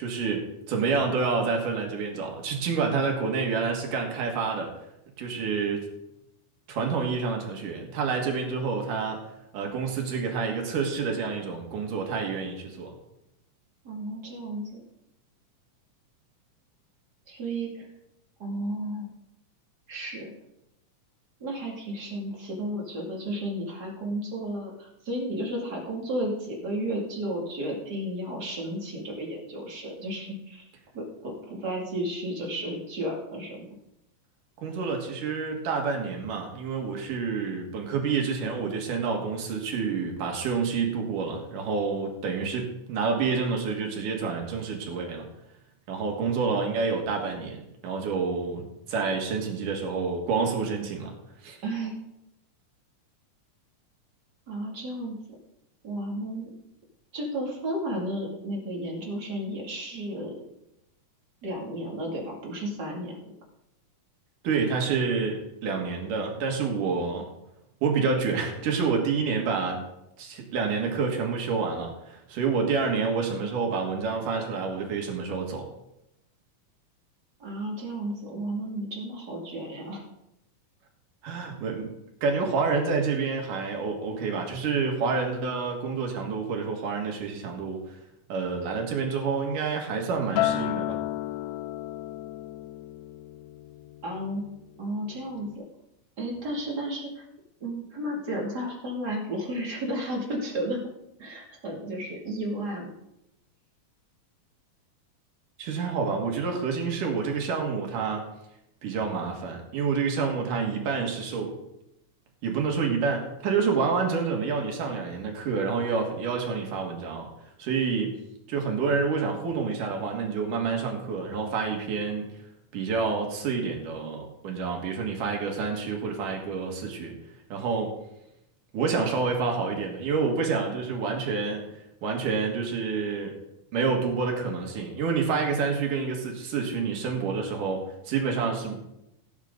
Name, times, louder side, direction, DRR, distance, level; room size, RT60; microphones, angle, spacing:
voice 1, 0.0-4.7 5.2-5.9 6.7-9.2 9.5-12.9 34.6-45.3 45.9-51.1 51.4-51.6 64.4-67.2 67.8-69.8 70.2-75.7 81.2-81.9 82.2-88.0 88.3-91.0 105.6-108.2 108.8-111.5 112.4-117.3 117.6-118.2 118.5-122.3 122.7-127.2 127.5-128.0 128.7-131.7 132.0-133.3 133.7-138.8, right 5 dB, 80° right, 2 dB, 3.4 m, -28 dB
voice 2, 13.8-14.8 17.3-17.9 18.4-19.1 19.9-20.3 21.4-30.6 30.9-33.7 51.6-52.0 54.5-55.2 55.8-56.5 57.1-60.4 61.4-63.3 77.4-80.0 94.0-94.5 94.8-95.6 96.2-97.2 97.6-100.8 101.2-102.9, right 1 dB, 35° right, -1 dB, 2.8 m, -33 dB
Acoustic guitar, 90.4-94.8 95.2-95.6, left 13 dB, 80° left, 1.7 m, -32 dB
16.5 x 8.5 x 3.9 m, 0.87 s
omnidirectional pair, 3.6 m